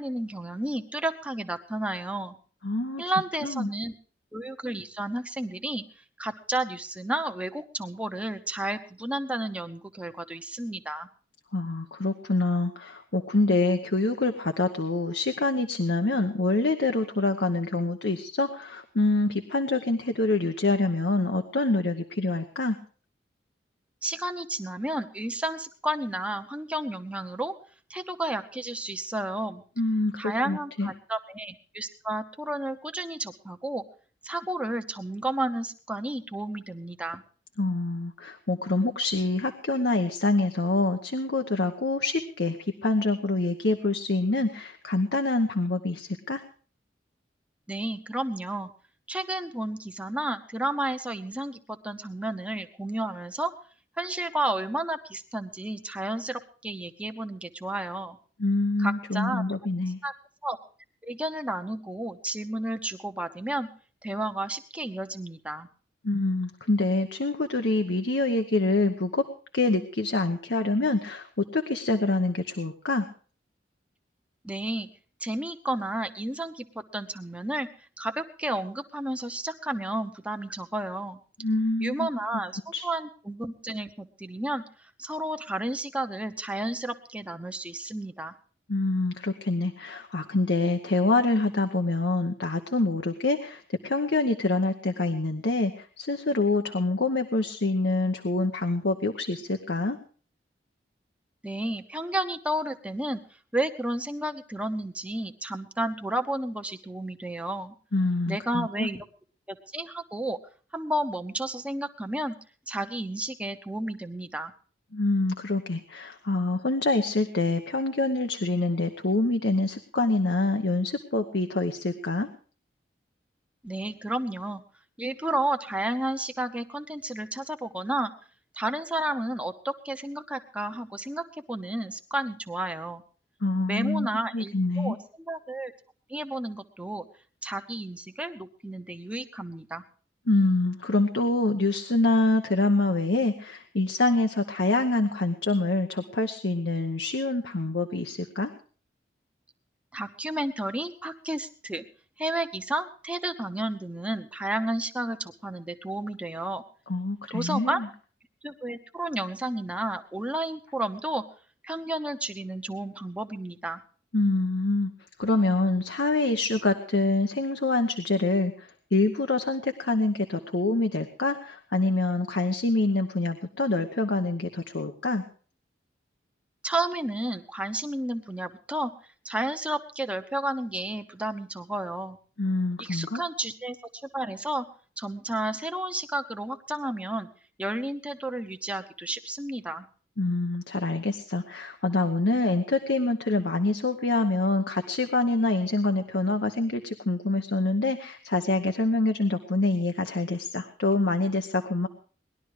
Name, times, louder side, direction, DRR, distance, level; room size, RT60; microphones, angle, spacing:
voice 1, 0.0-2.3 3.0-3.9 4.3-5.8 6.2-11.1 24.0-27.5 27.9-29.6 30.2-33.8 34.2-37.2 47.7-48.7 49.1-53.5 54.0-58.2 58.8-59.4 60.0-60.1 60.4-60.6 61.0-63.7 64.0-65.7 74.4-74.9 75.2-77.7 78.0-81.2 81.8-84.6 85.0-88.3 101.4-103.2 103.5-107.7 108.3-109.0 109.5-110.4 110.7-112.4 112.7-114.5 123.6-124.6 125.0-128.1 128.6-133.0 133.7-135.7 136.1-137.1 137.4-139.8 149.9-151.8 152.2-156.6 157.3-157.8 158.4-161.2 161.6-163.8 176.6-178.9 179.2-182.2 182.8-183.8 184.1-184.7 185.0-187.3 187.6-189.9, right 1 dB, 5° right, 7 dB, 0.9 m, -32 dB
voice 2, 2.6-3.0 3.4-3.7 11.5-22.8 29.8-30.9 37.6-42.6 42.8-46.4 58.4-60.0 66.0-69.2 69.5-73.1 81.4-82.1 82.7-82.9 88.7-100.0 107.9-108.9 114.9-122.3 133.4-134.1 134.3-135.0 140.3-148.5 156.9-157.9 164.1-164.9 165.2-175.2 182.4-183.2 190.2-201.9, left 2 dB, 75° left, 5 dB, 1.0 m, -26 dB
19.5 x 12.0 x 4.8 m, 0.41 s
head